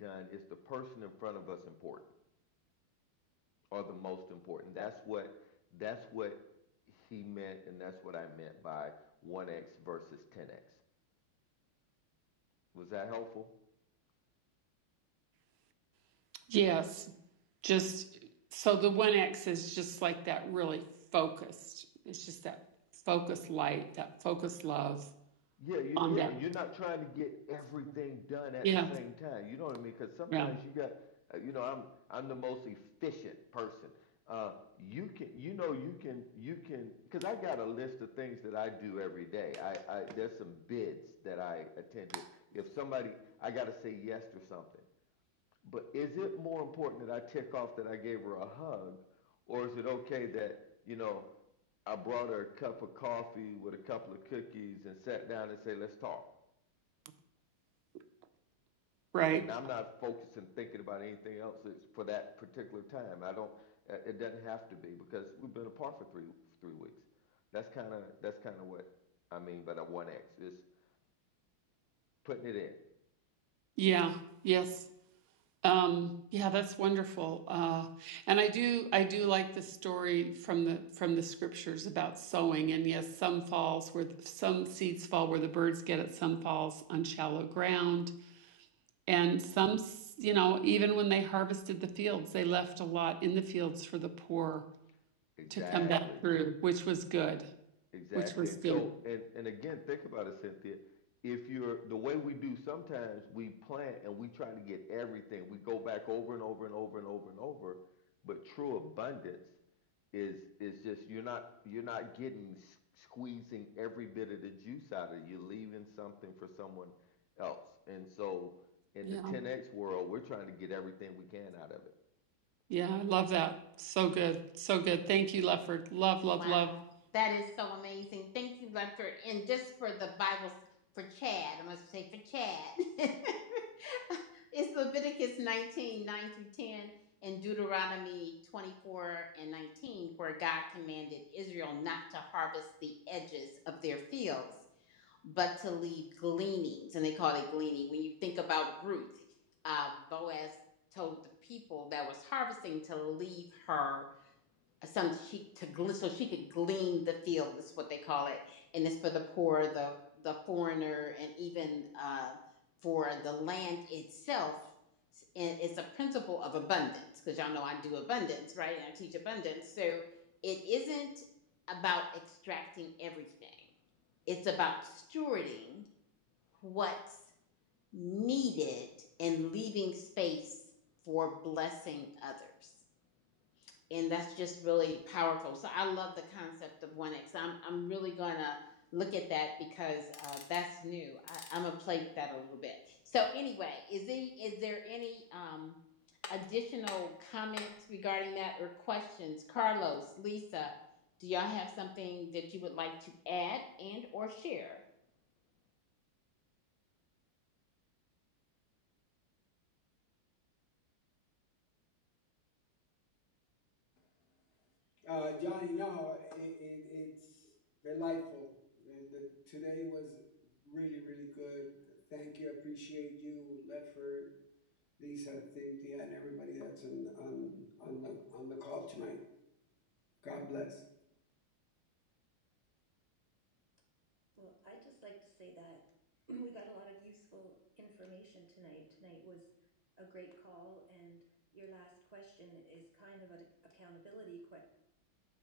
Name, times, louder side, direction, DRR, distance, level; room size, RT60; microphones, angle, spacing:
voice 1, 0.0-2.0 3.7-5.3 5.7-6.4 6.9-9.0 9.2-10.6 12.7-13.5 25.6-33.9 34.3-42.2 42.5-44.8 45.6-49.0 49.5-50.6 50.9-51.3 51.9-56.3 59.3-66.3 66.6-66.9 67.5-68.8 69.3-70.6 72.2-72.8 95.4-96.2 97.9-100.8 101.2-107.8 108.2-109.4 110.1-116.9 117.4-118.5 118.9-121.8, left 9 dB, 90° left, 8 dB, 0.8 m, -42 dB
voice 2, 16.5-17.1 17.6-18.1 18.5-20.8 21.1-22.6 23.1-25.1 26.0-26.3 28.6-28.9 30.3-30.5 42.1-42.2 59.1-59.4 73.8-74.8 75.6-88.1 89.1-94.6 95.5-97.5 98.1-98.9 119.0-119.4 122.7-126.7, right 10 dB, 85° right, 12 dB, 1.5 m, -32 dB
voice 3, 126.4-126.8 127.1-130.5 131.0-136.9 137.2-144.5 144.9-149.2 149.6-150.5 150.9-154.0 154.8-162.4 162.8-164.6 165.3-170.0 170.4-171.2 171.7-173.5 174.3-175.8 176.6-177.0 177.9-178.9 179.2-180.5 181.0-182.7 183.9-188.6 188.9-195.8 196.3-200.7 201.2-204.8, left 8 dB, 70° left, 4 dB, 1.2 m, -38 dB
sound 1, 190.0-190.7 191.2-191.8 194.8-195.3 195.7-195.8 196.2-196.6 196.8-197.8, left 5 dB, 55° left, 0.8 m, -49 dB
voice 4, 215.0-217.5 217.8-218.5 218.8-220.2 220.6-224.3 225.0-229.2 230.2-230.8, left 2 dB, 40° left, 0 dB, 1.3 m, -43 dB
voice 5, 234.4-235.8 236.3-239.4 240.0-241.2 241.5-243.5 243.7-244.6, right 3 dB, 50° right, -1 dB, 0.5 m, -53 dB
8.2 x 6.6 x 4.4 m, 0.78 s
omnidirectional pair, 2.2 m